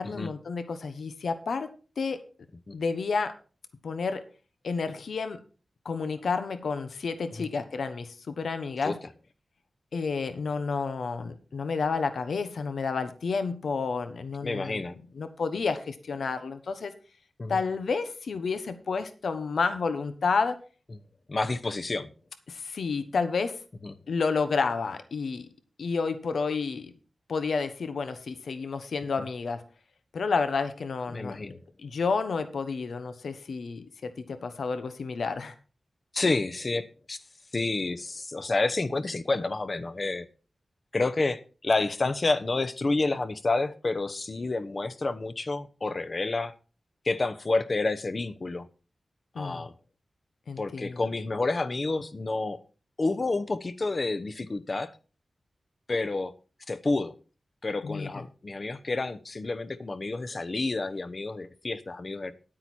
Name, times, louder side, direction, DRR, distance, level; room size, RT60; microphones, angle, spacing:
voice 1, 0.0-1.7 2.0-2.2 2.7-3.3 3.8-4.2 4.6-5.4 5.8-9.0 9.9-14.8 15.2-16.9 17.5-20.6 22.5-23.6 24.1-25.5 25.8-26.9 27.3-29.6 30.1-31.5 31.8-35.5 49.3-49.7 50.5-51.0 57.8-58.1, left 4 dB, 85° left, 10 dB, 1.0 m, -30 dB
voice 2, 14.4-15.0 17.4-17.6 21.3-22.1 23.8-24.0 31.1-31.6 36.1-37.2 37.5-40.3 40.9-46.5 47.0-48.7 49.4-49.7 50.6-52.6 53.0-54.9 55.9-56.3 56.7-57.1 57.6-62.3, left 3 dB, 40° left, 11 dB, 0.8 m, -29 dB
9.9 x 8.9 x 4.3 m, 0.37 s
wide cardioid pair, 95°, 0 cm